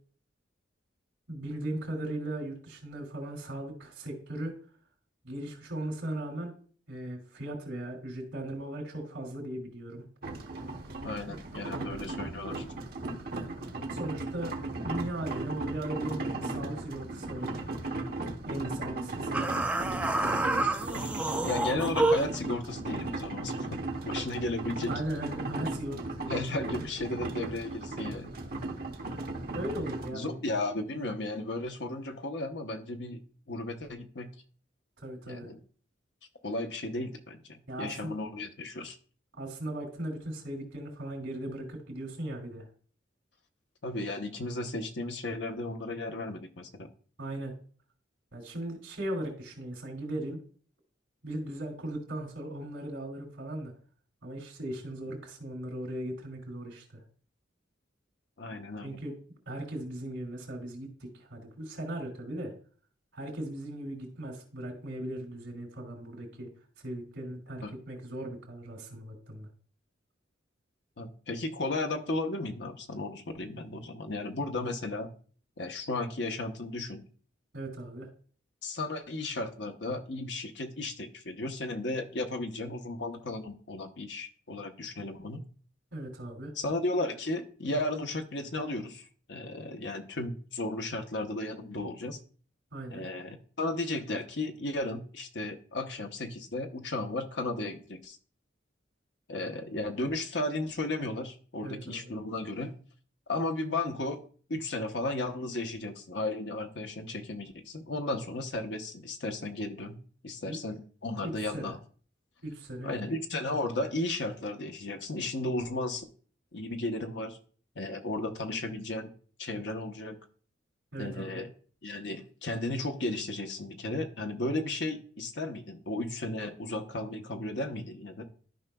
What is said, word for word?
Bildiğim kadarıyla yurt dışında falan sağlık sektörü gelişmiş olmasına rağmen e, fiyat veya ücretlendirme olarak çok fazla diye biliyorum. Aynen. Genelde öyle söylüyorlar. Sonuçta dünya halinde o bir arada sağlık sigortası var. En sağlıklısı. Yani genel olarak hayat sigortası diyelim o zaman. Başına gelebilecek. Aynen aynen. Hayat sigortası. Herhangi bir şeyde de devreye girsin yani. Öyle olur ya. Zor ya abi, bilmiyorum yani, böyle sorunca kolay ama bence bir gurbete gitmek tabii tabii. Yani kolay bir şey değildi bence. Ya yaşamını oraya yaşıyorsun. Aslında baktığında bütün sevdiklerini falan geride bırakıp gidiyorsun ya bir de. Tabii yani ikimiz de seçtiğimiz şeylerde onlara yer vermedik mesela. Aynen. Yani şimdi şey olarak düşünüyor insan, giderim bir düzen kurduktan sonra onları da alırım falan da. Ama işte işin zor kısmı onları oraya getirmek zor işte. Aynen öyle. Çünkü herkes bizim gibi, mesela biz gittik. Hadi bu senaryo tabii de. Herkes bizim gibi gitmez. Bırakmayabilir düzeni falan, buradaki sevdiklerini terk Tabii. etmek zor bir karar aslında baktığımda. Tabii. Peki kolay adapte olabilir miydin abi? Sana onu sorayım ben de o zaman. Yani burada mesela, yani şu anki yaşantını düşün. Evet abi. Sana iyi şartlarda iyi bir şirket iş teklif ediyor. Senin de yapabileceğin uzmanlık alanı olan bir iş olarak düşünelim bunu. Evet abi. Sana diyorlar ki yarın uçak biletini alıyoruz. Ee, yani tüm zorlu şartlarda da yanımda olacağız. Aynen. Ee, sana diyecekler ki yarın işte akşam sekizde uçağın var, Kanada'ya gideceksin. Ee, yani dönüş tarihini söylemiyorlar Evet oradaki iş abi. durumuna göre. Ama bir banko üç sene falan yalnız yaşayacaksın. Aileni, arkadaşlarını çekemeyeceksin. Ondan sonra serbestsin. İstersen geri dön, istersen onları da Üç yanına al. sene. Üç sene. Aynen üç sene orada iyi şartlarda yaşayacaksın. İşinde uzmansın. İyi bir gelirin var. Ee, orada tanışabileceğin çevren olacak. Evet abi. Ee, yani kendini çok geliştireceksin bir kere. Hani böyle bir şey ister miydin? O üç sene uzak kalmayı kabul eder miydin yine de?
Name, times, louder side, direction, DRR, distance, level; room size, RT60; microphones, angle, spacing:
voice 1, 1.3-4.5 5.2-6.5 6.9-10.0 11.2-11.3 11.7-11.8 13.3-13.5 13.9-14.5 14.8-17.6 18.5-19.4 24.9-26.9 29.5-30.4 35.0-35.5 37.7-38.1 39.4-42.7 47.2-47.5 48.3-50.4 51.2-53.7 54.2-57.0 58.8-59.1 59.5-62.5 63.1-66.5 66.8-69.5 77.5-78.1 85.9-86.5 92.7-93.0 101.6-102.1 110.5-110.6 111.2-111.7 112.4-113.2 120.9-121.4, right 1 dB, 80° right, -2 dB, 2.8 m, -38 dB
sound 1, 10.2-30.1, right 2 dB, 50° right, 0.9 m, -36 dB
voice 2, 11.0-12.6 19.4-19.5 20.9-23.8 24.0-24.9 26.3-28.3 30.1-33.2 33.5-34.3 35.3-35.6 36.4-39.0 43.8-46.9 58.4-59.0 67.6-67.7 71.0-75.1 75.6-77.0 78.6-85.4 86.5-92.2 92.9-98.2 99.3-102.7 103.3-104.2 104.5-110.0 110.2-111.8 112.8-116.0 116.5-117.4 117.8-119.1 119.4-120.2 121.0-121.5 121.8-128.2, left 2 dB, 65° left, 5 dB, 0.9 m, -34 dB
sound 2, 19.3-22.4, right 2 dB, 5° right, 0.4 m, -28 dB
13.5 x 5.1 x 2.2 m, 0.43 s
head